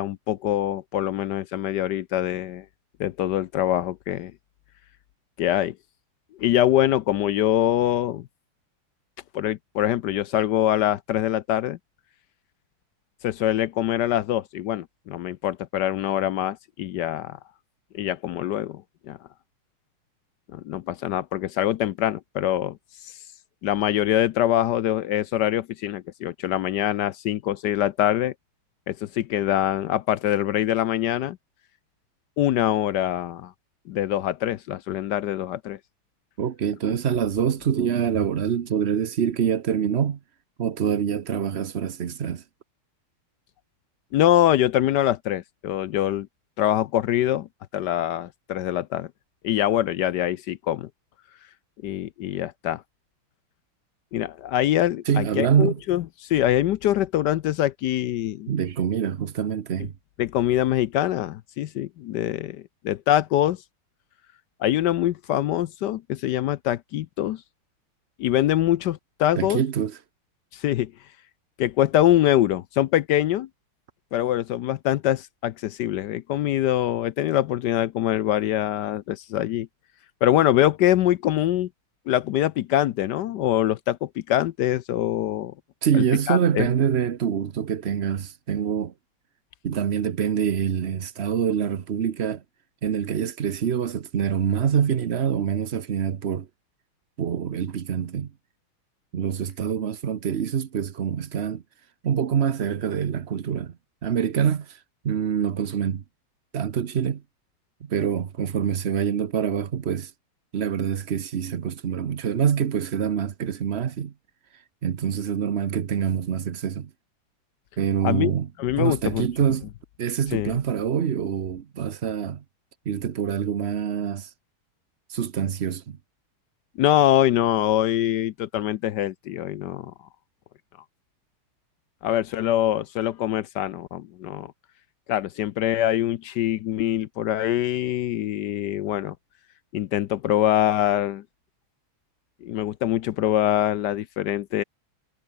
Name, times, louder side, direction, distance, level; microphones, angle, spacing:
voice 1, 0.0-2.6 3.0-4.3 5.4-5.7 6.4-8.3 9.3-11.8 13.2-17.4 17.9-18.8 19.1-19.2 20.5-22.8 23.0-23.1 23.6-28.3 28.9-31.4 32.4-33.5 33.9-35.8 44.1-46.3 46.6-47.5 47.7-49.1 49.4-50.9 51.8-52.8 54.1-58.5 60.2-63.6 64.6-67.4 68.2-69.6 70.5-70.9 71.6-73.5 74.1-79.7 80.2-81.7 82.1-85.5 85.9-86.7 118.0-118.3 118.6-119.3 120.3-120.5 126.8-129.9 132.0-134.5 135.1-139.1 139.7-141.2 142.4-144.6, left 12 dB, 70° left, 1.0 m, -24 dB
voice 2, 36.4-40.2 40.6-42.4 55.1-55.8 58.5-59.9 69.4-70.0 85.8-88.9 89.6-92.4 92.8-96.5 97.2-98.3 99.1-101.6 102.0-103.8 104.0-106.0 106.5-107.2 107.8-110.1 110.5-114.1 114.8-116.9 117.8-118.5 118.8-119.7 120.0-122.4 122.9-124.3 125.1-126.0, right 8 dB, 60° right, 0.7 m, -25 dB
omnidirectional pair, 2.4 m